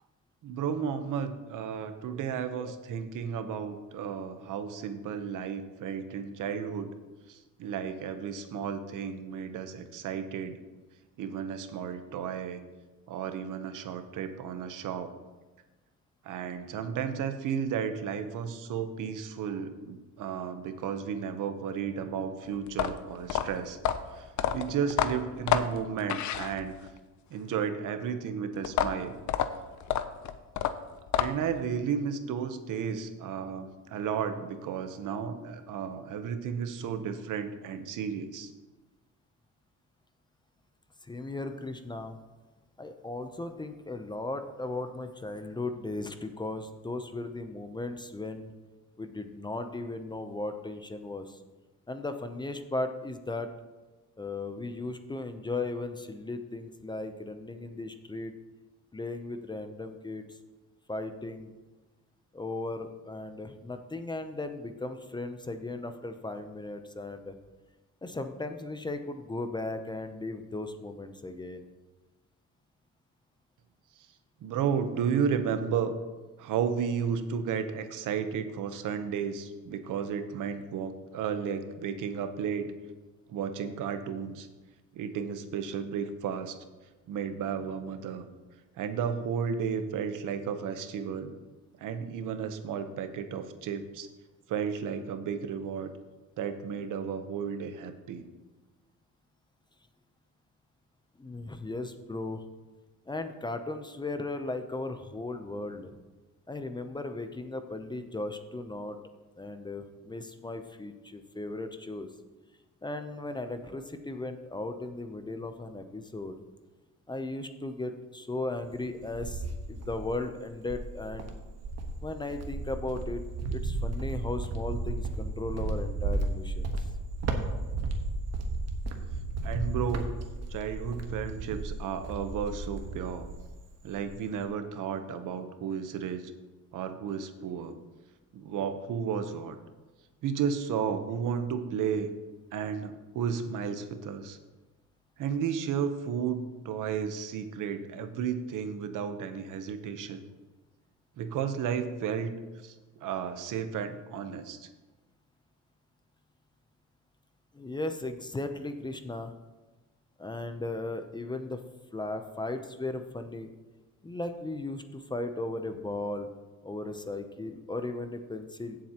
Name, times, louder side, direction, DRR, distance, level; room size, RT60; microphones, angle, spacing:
voice 1, 0.4-6.9 7.3-10.6 11.2-12.6 13.1-15.1 16.2-23.8 24.1-24.3 24.5-26.9 27.3-29.2 31.2-38.5 74.4-75.9 76.4-82.7 83.3-84.5 84.9-86.5 87.1-88.3 88.8-91.3 91.8-94.1 94.5-95.9 96.4-98.2 129.4-130.1 130.5-133.3 133.8-136.3 136.7-137.7 138.3-139.6 140.2-142.1 142.5-144.4 145.2-150.2 151.2-152.7 153.0-154.7, right 7 dB, 75° right, 9 dB, 1.0 m, -33 dB
sound 1, 22.7-27.0 28.6-31.6, left 10 dB, 65° left, 0.7 m, -29 dB
voice 2, 41.0-42.2 42.8-48.5 49.0-51.4 51.9-53.5 54.2-58.3 58.9-60.4 60.9-61.5 62.3-67.3 68.0-71.7 101.2-102.4 103.1-105.9 106.5-109.0 109.4-112.1 112.8-116.4 117.1-119.4 119.7-121.3 122.0-123.2 123.5-126.7 157.5-159.3 160.2-161.6 161.9-163.5 164.0-166.3 166.6-168.8, left 2 dB, 15° left, 7 dB, 0.6 m, -36 dB
Cricket, 118.6-120.2 120.6-133.6 133.9-134.4, right 2 dB, 50° right, 1.3 m, -34 dB
16.0 x 7.6 x 2.9 m, 1.2 s
cardioid pair, 135°, 32 cm